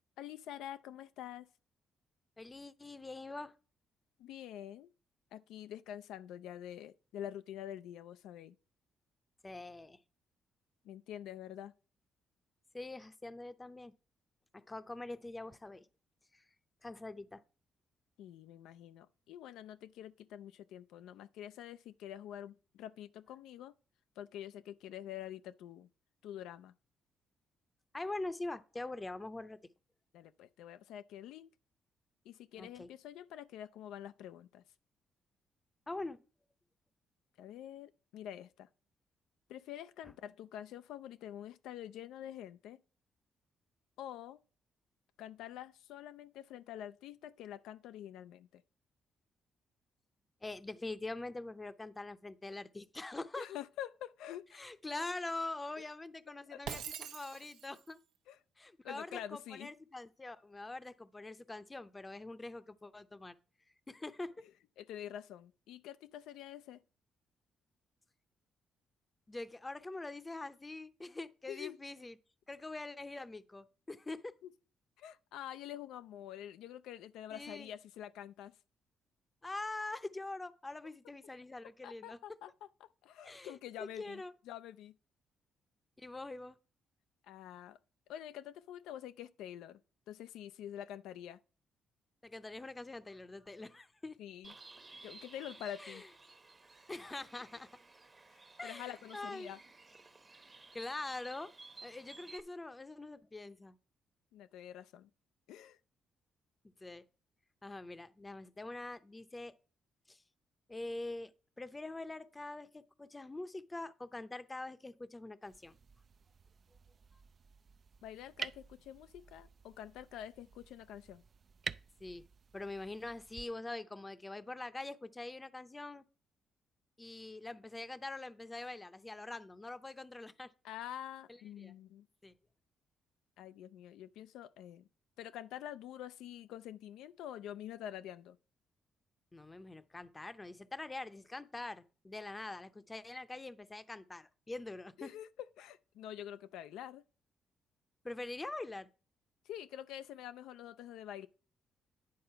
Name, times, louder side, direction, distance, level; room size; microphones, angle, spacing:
voice 1, 0.2-1.5 4.2-4.9 5.3-8.6 10.8-11.7 18.2-23.7 24.2-25.9 26.2-26.7 30.1-31.5 32.3-34.6 37.4-38.7 39.5-42.8 44.0-44.4 45.2-48.6 53.4-54.7 55.8-55.9 56.5-56.6 58.3-58.4 58.8-59.7 64.8-66.8 71.5-71.8 74.4-74.5 75.0-78.5 81.8-82.5 82.8-84.9 87.3-87.8 88.1-89.8 90.1-91.4 94.2-94.5 95.0-96.0 98.6-99.6 104.3-105.1 105.5-105.8 118.0-121.2 130.6-132.1 133.4-134.9 135.2-138.4 145.0-145.3 145.6-147.0 149.5-151.3, left 11 dB, 90° left, 0.3 m, -47 dB
voice 2, 2.4-3.5 9.4-10.0 12.7-13.9 14.5-15.9 16.3-16.4 16.8-17.4 27.9-29.6 32.6-32.9 35.9-36.2 40.0-40.1 50.4-53.5 54.5-58.0 58.6-63.4 63.9-64.4 69.3-72.2 72.5-74.3 77.3-77.7 79.4-82.2 83.2-84.3 86.0-86.6 92.2-94.2 95.8-96.1 96.9-97.7 98.6-99.5 100.7-101.5 101.8-103.8 106.8-107.0 107.6-109.5 110.1-110.2 110.7-111.3 111.6-115.7 122.0-122.2 122.5-126.0 127.0-130.5 131.3-131.8 132.2-132.3 139.3-145.1 148.0-148.9, left 2 dB, 20° left, 0.6 m, -44 dB
Shatter, 56.7-57.9, right 8 dB, 85° right, 0.8 m, -44 dB
Bird, 94.4-102.4, right 3 dB, 25° right, 0.8 m, -56 dB
Light Switch, 115.4-123.4, right 6 dB, 45° right, 0.3 m, -49 dB
9.6 x 3.9 x 5.6 m
cardioid pair, 90°, 0 cm